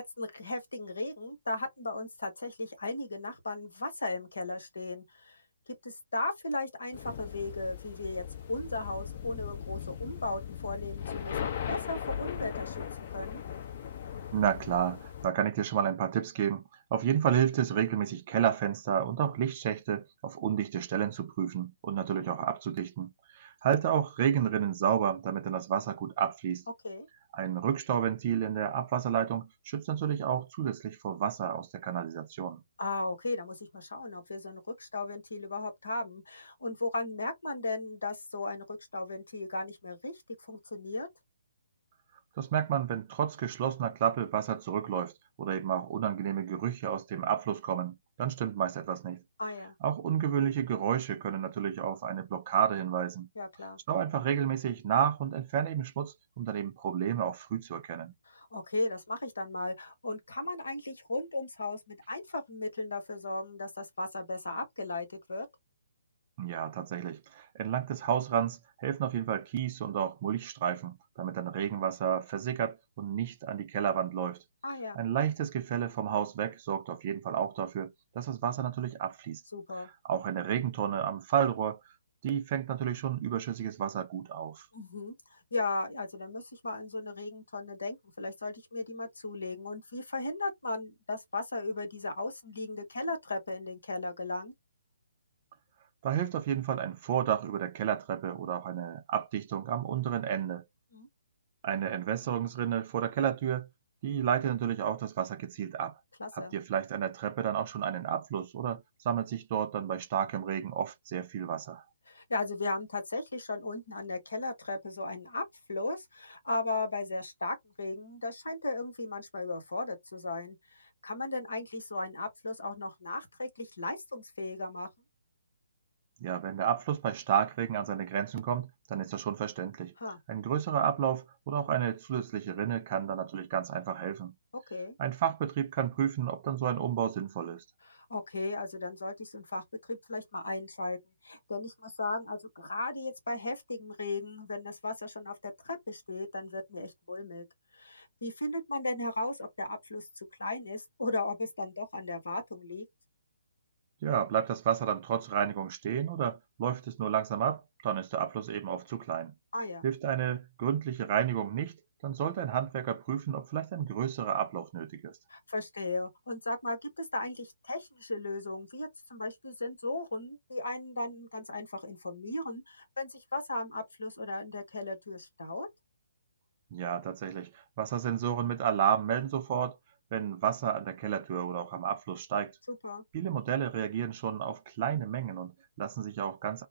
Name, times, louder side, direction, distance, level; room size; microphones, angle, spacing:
voice 1, 0.0-5.4 5.8-12.8 13.1-13.4 26.8-27.1 32.8-40.2 40.5-41.1 49.4-49.7 53.3-53.8 58.3-65.5 74.6-75.0 79.5-79.9 84.7-94.5 100.9-101.1 106.2-106.5 112.1-124.9 130.0-130.2 134.7-135.0 137.9-139.6 139.9-141.0 141.2-147.4 147.8-152.8 159.5-159.8 165.3-175.7 182.7-183.0, left 2 dB, 65° left, 1.1 m, -36 dB
sound 1, 6.9-15.3, left 9 dB, 35° left, 0.7 m, -38 dB
voice 2, 14.3-16.6 16.9-26.6 27.3-32.6 42.4-45.1 45.4-49.2 49.8-53.3 53.9-58.1 66.4-74.4 74.9-79.4 80.0-81.8 82.2-84.7 96.0-100.6 101.6-103.7 104.0-105.9 106.3-111.8 126.2-129.9 130.3-134.3 135.0-137.6 154.0-159.3 159.8-161.8 162.0-165.1 176.7-179.8 180.1-182.6 183.1-186.6, right 9 dB, 35° right, 0.5 m, -31 dB
2.3 x 2.2 x 2.7 m
figure-of-eight pair, 135°, 0 cm